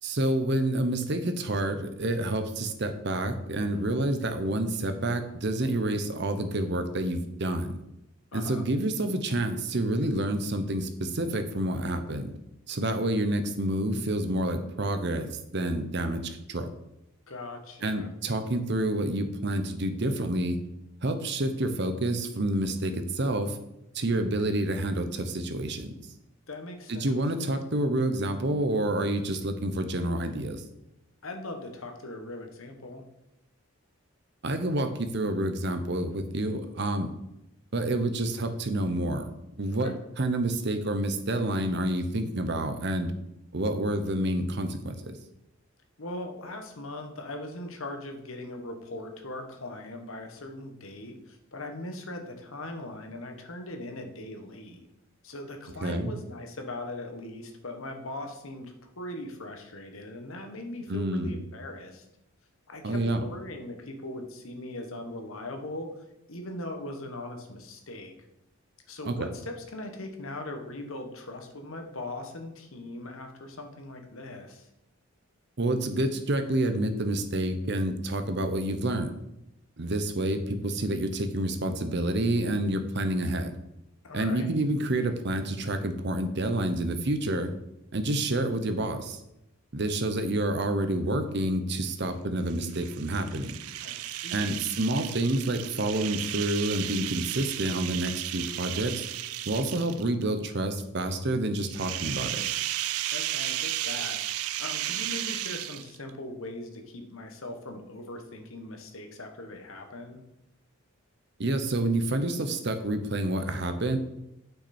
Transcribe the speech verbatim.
So, when a mistake hits hard, it helps to step back and realize that one setback doesn't erase all the good work that you've done. And so, Uh-huh. give yourself a chance to really learn something specific from what happened. So that way, your next move feels more like progress than damage control. Gotcha. And talking through what you plan to do differently helps shift your focus from the mistake itself to your ability to handle tough situations. That makes Did you want sense. to talk through a real example, or are you just looking for general ideas? I'd love to talk through a real example. I can walk you through a real example with you, um, but it would just help to know more. Okay. What kind of mistake or missed deadline are you thinking about, and what were the main consequences? Well, last month I was in charge of getting a report to our client by a certain date, but I misread the timeline and I turned it in a day late. So the client Okay. was nice about it at least, but my boss seemed pretty frustrated, and that made me feel really Mm. embarrassed. I Oh, kept yeah. worrying that people would see me as unreliable, even though it was an honest mistake. So, what Okay. steps can I take now to rebuild trust with my boss and team after something like this? Well, it's good to directly admit the mistake and talk about what you've learned. This way, people see that you're taking responsibility and you're planning ahead. All And you right. can even create a plan to track important deadlines in the future and just share it with your boss. This shows that you're already working to stop another mistake from happening. I And see. small things like following through and being consistent on the next few projects will also help rebuild trust faster than just talking about it. Okay, I get that. Um, could you maybe share some simple ways to keep myself from overthinking mistakes after they happen? Yeah, so when you find yourself stuck replaying what happened,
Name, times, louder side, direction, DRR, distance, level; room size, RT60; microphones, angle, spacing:
voice 1, 0.0-7.8 8.3-12.3 12.7-16.7 17.8-20.6 21.0-23.6 23.9-25.9 26.9-30.6 34.4-37.1 37.7-39.3 39.5-43.1 43.5-45.2 55.8-56.1 60.9-61.4 62.8-63.3 69.1-69.3 75.6-79.1 79.8-83.5 84.1-87.5 87.9-89.2 89.7-93.5 94.3-99.1 99.5-102.4 111.4-114.0, right 1 dB, 50° right, 8 dB, 0.8 m, -28 dB
voice 2, 8.3-8.7 17.3-18.1 26.5-27.2 31.2-33.0 39.8-39.9 46.0-54.8 55.2-62.1 62.7-65.9 66.3-68.1 68.9-74.7 84.0-84.5 93.8-94.5 103.1-104.2 104.6-110.2, left 2 dB, 70° left, 5 dB, 1.2 m, -40 dB
sound 1, 92.5-100.2 101.6-106.1, right 13 dB, 85° right, 0.4 m, -34 dB
8.6 x 5.9 x 4.3 m, 0.85 s
head